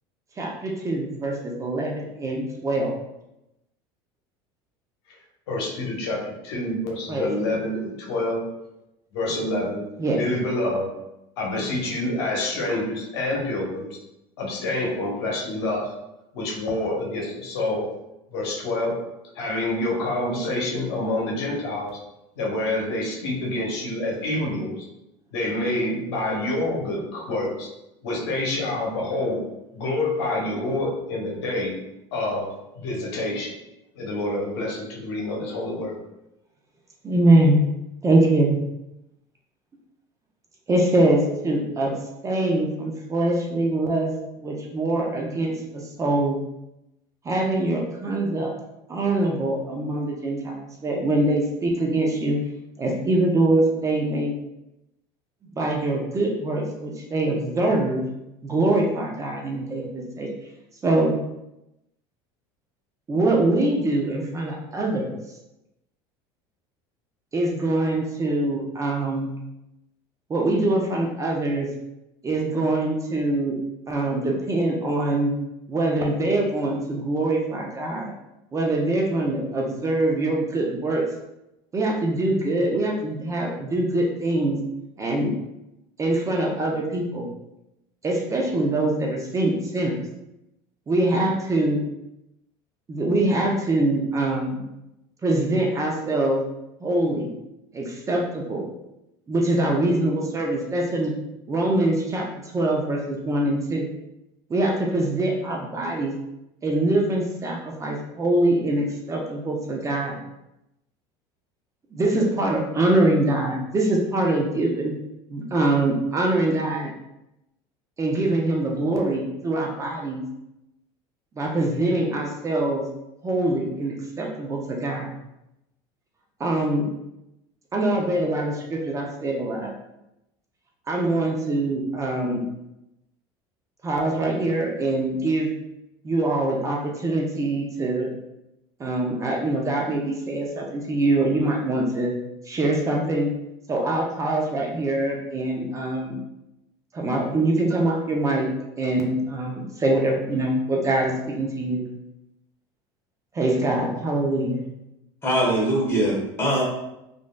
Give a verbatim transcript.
chapter two, verses eleven and twelve. First Peter chapter two, verses right. eleven and twelve. Verse eleven. Yes. Dearly beloved, I beseech you as strangers and pilgrims, abstain from fleshly lusts, which war against the soul. Verse twelve. Having your conversation among the Gentiles, that whereas they speak against you as evildoers, they may by your good works, which they shall behold, glorify your Lord in the day of visitation. May the Lord have a blessing to the reading of his holy word. Amen. Thank you. It says to abstain from fleshly lusts which war against the soul, having your conduct honorable among the Gentiles, that when they speak against you as evildoers, they may, by your good works which they observe, glorify God in the day of visitation. So what we do in front of others is going to, um, what we do in front of others is going to um, depend on whether they're going to glorify God, whether they're going to observe your good works. We have to do good. We have to have do good things and in front of other people, especially those that are sin sinners. We have to we have to um, present ourselves holy, acceptable, which is our reasonable service. That's in Romans chapter twelve, verses one and two. We have to present our bodies a living sacrifice, holy and acceptable to God. This is part of honoring God. This is part of giving, um, honoring God and giving him the glory through our bodies by presenting ourselves holy and acceptable to God. Um, I know I've read a lot of scriptures. I've said a lot. I'm going to um, pause right here and give you all an opportunity to, um, I, you know, God may be saying something to you, or you might want to share something. So I'll pause right here and um, come out. And you can come off your mic and um, say whatever, you know, what God is speaking to you. Praise God. Hallelujah. Hallelujah. Um,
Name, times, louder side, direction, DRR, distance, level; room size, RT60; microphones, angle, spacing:
voice 1, 0.4-3.0 7.1-7.3 10.0-10.2 37.0-37.6 38.0-38.6 40.7-41.9 42.2-44.1 44.4-46.4 47.2-48.5 48.9-52.4 52.8-54.3 55.6-58.1 58.4-60.3 60.8-61.2 63.1-65.2 67.3-69.4 70.3-71.7 72.2-73.6 73.9-75.3 75.7-78.1 78.5-81.0 81.7-84.6 85.0-85.3 86.0-87.3 88.0-90.0 90.9-91.8 92.9-94.6 95.2-96.4 96.8-97.3 97.7-98.7 99.3-101.1 101.5-102.2 102.5-103.9 104.5-106.1 106.6-110.2 111.9-114.9 115.3-116.9 118.0-120.2 121.4-122.8 123.2-125.1 126.4-126.9 127.7-129.7 130.9-132.5 133.8-135.5 136.0-138.1 138.8-142.1 142.5-143.3 143.7-146.2 146.9-148.5 148.8-151.8 153.3-154.6, right 2 dB, 25° right, 0 dB, 0.5 m, -23 dB
voice 2, 5.5-8.5 9.1-9.8 10.2-10.9 11.4-13.9 14.4-15.9 16.3-17.9 18.3-19.0 19.3-22.0 22.4-24.8 25.3-27.7 28.0-29.5 29.7-31.8 32.1-32.5 32.7-33.5 34.0-36.0, left 1 dB, 85° left, -1 dB, 0.8 m, -27 dB
voice 3, 155.2-156.6, right 1 dB, 20° left, -4 dB, 1.2 m, -22 dB
3.1 x 2.5 x 2.2 m, 0.89 s
supercardioid pair, 105°, 13 cm